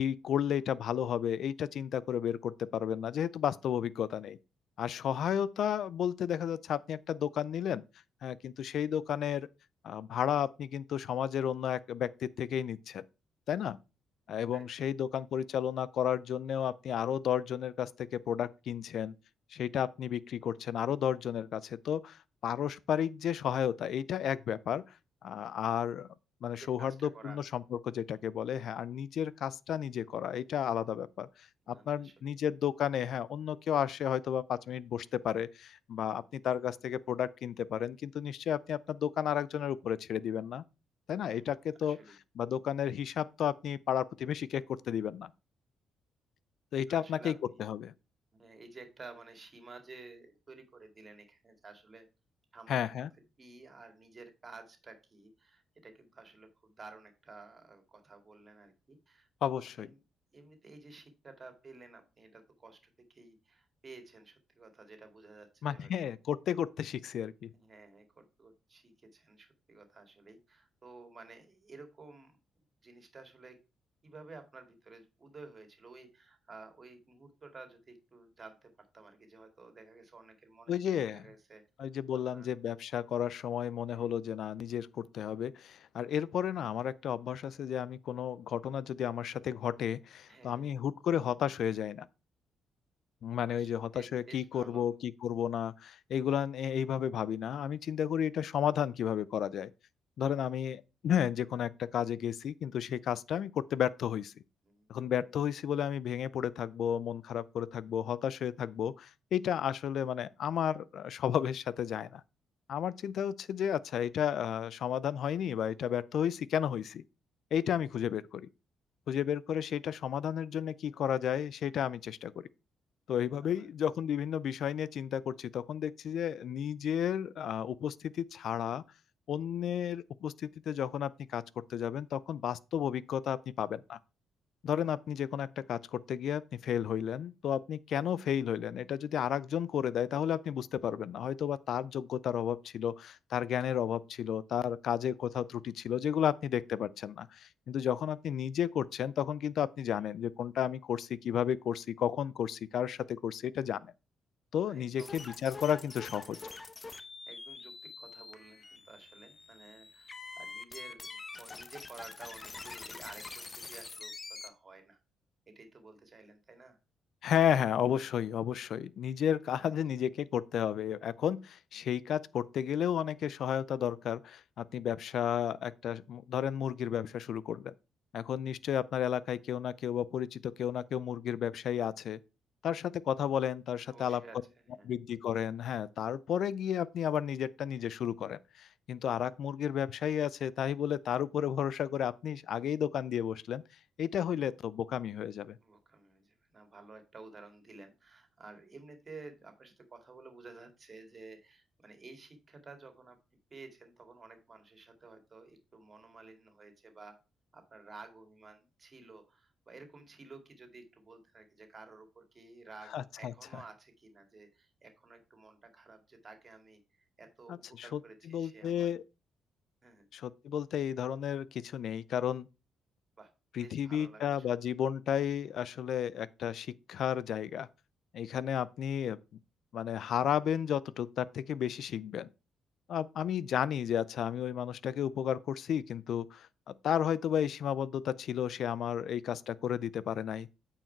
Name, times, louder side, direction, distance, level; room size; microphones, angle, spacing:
voice 1, 0.0-4.4 4.8-7.8 8.2-9.5 9.8-13.0 13.5-13.8 14.3-19.1 19.5-24.8 25.2-26.1 26.4-31.3 31.7-40.6 41.1-42.0 42.4-45.3 46.7-47.3 47.6-47.9 52.7-53.1 59.4-59.9 65.6-67.5 80.7-81.3 81.8-92.1 93.2-99.7 100.2-104.3 104.9-112.2 112.7-117.0 117.5-118.5 119.1-122.4 123.1-128.8 129.3-134.0 134.6-153.9 154.5-156.4 167.2-177.7 178.1-182.2 182.6-184.2 184.8-193.6 194.0-195.6 212.9-213.6 217.5-218.0 218.3-219.0 220.1-222.5 223.5-227.7 228.1-229.2 229.7-232.3 232.9-240.5, left 9 dB, 70° left, 0.4 m, -33 dB
voice 2, 26.8-27.4 31.6-32.4 41.2-41.5 41.8-42.2 46.8-47.7 48.4-52.1 52.5-52.8 53.4-60.0 60.3-62.8 63.1-66.1 67.5-72.4 72.8-73.6 74.0-80.7 81.1-81.6 82.3-82.5 83.9-84.1 90.3-90.7 93.5-94.9 104.6-104.9 123.4-123.7 154.7-155.1 156.2-156.5 157.3-165.0 165.5-166.8 171.8-171.9 183.9-184.4 184.6-185.0 195.6-203.2 203.5-207.2 207.5-216.8 217.2-218.9 219.8-220.1 223.2-224.5, right 3 dB, 35° right, 2.1 m, -53 dB
sound 1, 155.0-164.5, left 4 dB, 30° left, 0.9 m, -46 dB
8.8 x 4.7 x 4.5 m
cardioid pair, 90°, 0 cm